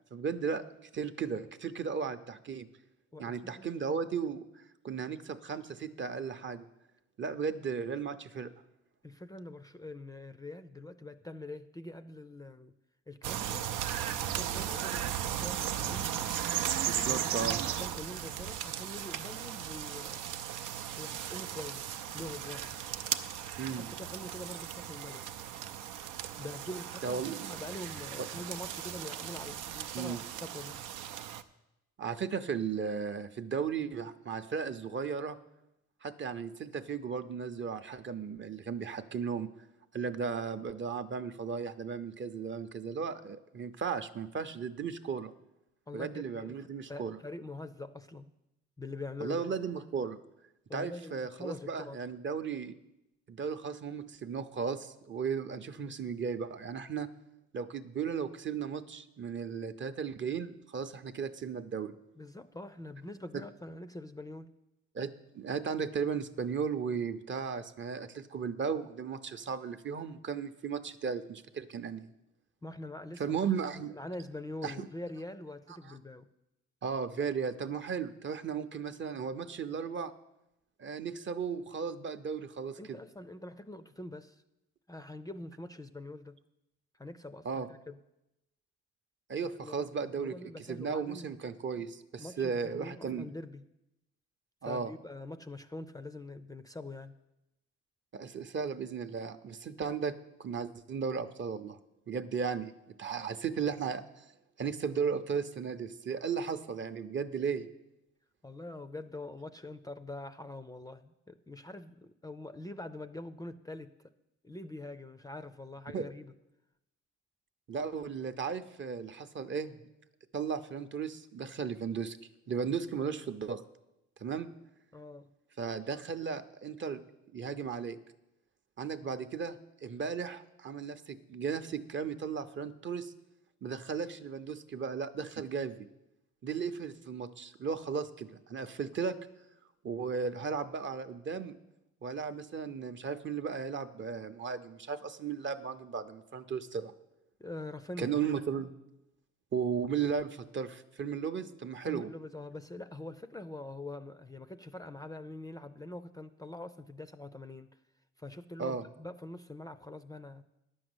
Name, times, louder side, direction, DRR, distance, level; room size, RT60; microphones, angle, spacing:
voice 1, 0.1-2.7 3.2-4.4 4.8-6.7 7.2-8.5 16.8-17.6 23.6-23.9 27.0-27.5 28.2-28.3 29.9-30.2 32.0-35.4 36.0-39.5 39.9-45.3 45.9-47.2 49.2-50.2 50.7-52.8 53.3-57.2 57.5-61.9 63.3-63.4 64.9-65.1 65.3-72.1 73.2-74.0 74.6-74.9 76.8-80.1 80.8-83.0 87.4-87.7 89.3-93.3 94.6-94.9 98.1-101.8 102.1-102.7 103.0-104.2 104.6-107.7 115.9-116.0 117.7-119.8 120.3-122.2 122.5-123.6 124.2-124.5 125.6-127.0 127.3-128.0 128.8-133.1 133.6-135.9 136.4-139.2 139.8-141.6 142.0-146.9 148.0-148.7 149.5-152.1 158.6-158.8, right 6 dB, 40° right, 10 dB, 0.7 m, -35 dB
voice 2, 3.1-3.7 9.0-12.7 13.1-13.7 14.2-16.3 17.0-20.2 21.0-21.9 22.1-22.8 23.7-25.2 26.4-30.8 45.9-46.6 46.9-48.3 48.8-49.5 50.7-52.0 62.2-64.5 72.6-73.4 73.9-76.3 82.8-84.4 84.9-86.4 86.9-88.0 89.6-89.9 90.2-91.3 92.2-93.6 94.6-97.1 108.4-113.9 114.4-116.3 124.9-125.3 147.4-148.2 151.8-157.7 158.2-160.4, left 2 dB, 10° left, 11 dB, 0.4 m, -44 dB
sound 1, 13.2-31.4, right 10 dB, 85° right, 0.6 m, -36 dB
10.5 x 6.3 x 7.9 m, 0.89 s
cardioid pair, 90°, 30 cm